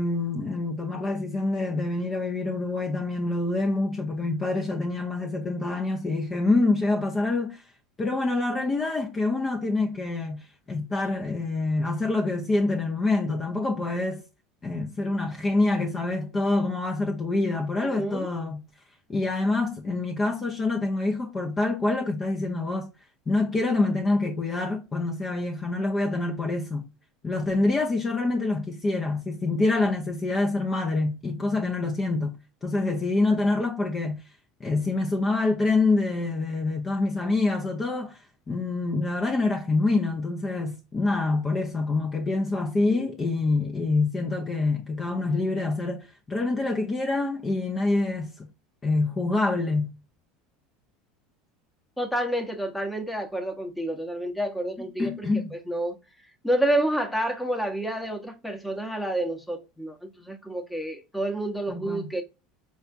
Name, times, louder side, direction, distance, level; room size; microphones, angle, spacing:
voice 1, 0.0-7.6 8.0-14.2 14.6-18.6 19.1-22.9 23.3-26.9 27.2-32.4 32.6-34.2 34.6-38.2 38.5-48.5 48.8-49.9 55.0-55.6 61.7-62.1, left 2 dB, 25° left, 0.7 m, -26 dB
voice 2, 17.8-18.3 52.0-56.0 56.4-62.2, right 1 dB, 5° left, 0.9 m, -29 dB
4.2 x 2.5 x 2.5 m
hypercardioid pair, 85°, 0 cm